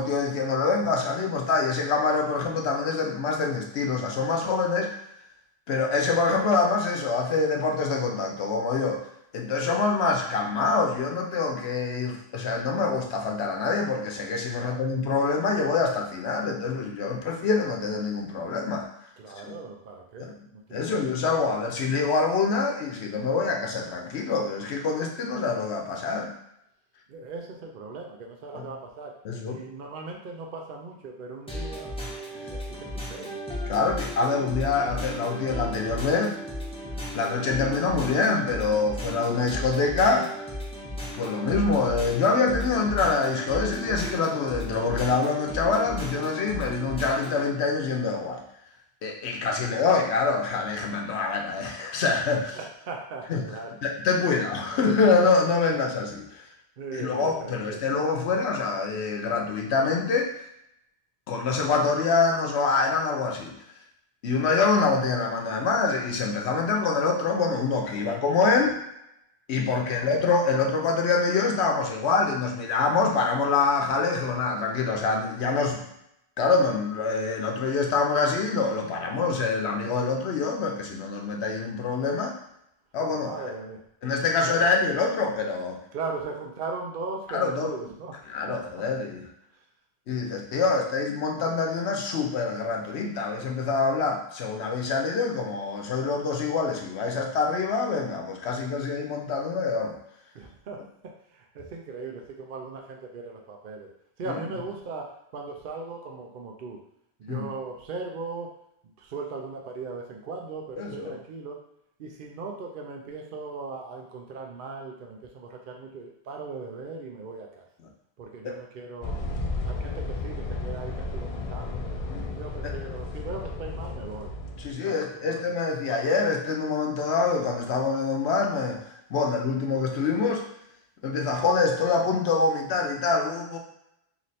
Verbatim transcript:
tío diciéndole, venga, salimos, tal. Y ese camarero, por ejemplo, también es de, más de mi estilo, o sea, son más jóvenes, pero ese, por ejemplo, además eso, hace deportes de contacto, como yo. Entonces somos más calmados, yo no tengo que ir, o sea, no me gusta faltar a nadie porque sé que si me meto en un problema yo voy hasta el final, entonces yo prefiero no tener ningún problema. Claro, ¿para qué? Eso, yo salgo a ver si ligo alguna y si no me voy a casa tranquilo, pero es que con este no sabes lo que va a pasar. Ese es el problema, que no sabes lo que va a pasar. Eso. Y normalmente no pasa mucho, pero un día... Claro, a ver, un día, la última, la anterior vez, la noche terminó muy bien, pero fuera de una discoteca, pues lo mismo. Eh, yo había tenido que entrar a la disco, ese día sí que la tuve dentro, porque la hablando chavala, pusieron así, me vino un chavito de veinte años yendo igual. Eh, y casi le doy, claro, o sea, le dije, me toda la gana, eh. O sea, ten cuidado, no, no vengas así. Y luego, pero este luego fuera, o sea, eh, gratuitamente, con dos ecuatorianos, o ah, eran algo así. Y uno llevaba una botella en la mano además y se empezó a meter con el otro, bueno, uno que iba como él, y porque el otro, el otro ecuatoriano y yo estábamos igual, y nos miramos, paramos la jale y dijimos, nada, tranquilo, o sea, ya nos, claro, nos, el otro y yo estábamos así, lo, lo paramos, el amigo del otro y yo, porque si no nos metáis en un problema, no, bueno, en este caso era él y el otro, pero... Claro, se juntaron dos, claro, dos, ¿no? Claro, joder, y... Y dices, tío, estáis montando aquí una súper gratuita, habéis empezado a hablar según habéis salido y como sois los dos iguales y vais hasta arriba, venga, pues casi casi ahí montando una y vamos. Es increíble, así como alguna gente pierde los papeles. Sí, a mí me gusta cuando salgo como, como tú. Yo mm. observo, suelto alguna parida de vez en cuando, pero estoy tranquilo. Y si noto que me empiezo a encontrar mal, que me empiezo a borrachar mucho, paro de beber y me voy a casa. Porque yo no quiero... Hay gente que sí, que se queda ahí casi comentando. Yo prefiero... Si veo que estoy mal, me voy. Sí, sí, este me decía ayer, este en un momento dado, cuando estábamos en un bar, me, bueno, el último que estuvimos, me empieza, joder, estoy a punto de vomitar y tal.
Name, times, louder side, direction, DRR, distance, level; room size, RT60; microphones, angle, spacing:
voice 1, 0.0-5.0 5.7-9.0 9.3-18.9 19.5-19.6 20.2-20.3 20.7-26.3 28.5-28.7 29.2-29.6 33.7-36.4 37.1-40.3 41.1-48.4 49.0-52.6 53.3-53.4 53.8-56.4 56.9-60.3 61.3-63.5 64.2-68.7 69.5-75.9 76.4-82.4 82.9-83.4 84.0-85.8 87.3-87.7 88.3-89.3 90.1-99.9 107.3-107.5 110.8-111.1 118.4-118.6 122.1-122.3 122.6-122.7 124.6-128.8 129.1-130.4 131.0-133.6, left 4 dB, 85° left, 2 dB, 1.0 m, -25 dB
voice 2, 19.2-21.3 27.1-29.1 29.5-31.9 32.3-33.4 49.6-49.8 52.5-53.7 54.2-54.3 56.8-57.8 67.9-68.0 68.3-68.6 69.6-70.2 83.1-83.8 84.5-84.7 85.9-88.2 88.5-88.6 90.5-90.8 100.3-103.9 104.2-106.8 107.2-108.6 109.0-111.6 112.0-117.7 118.2-119.2 119.6-122.0 122.3-124.3 124.8-125.5, right 4 dB, 60° right, 1 dB, 0.8 m, -38 dB
sound 1, 31.5-47.5, left 1 dB, 5° left, 0.7 m, -35 dB
sound 2, 119.0-124.7, left 2 dB, 60° left, 0.4 m, -33 dB
3.2 x 3.0 x 4.1 m, 0.78 s
omnidirectional pair, 1.1 m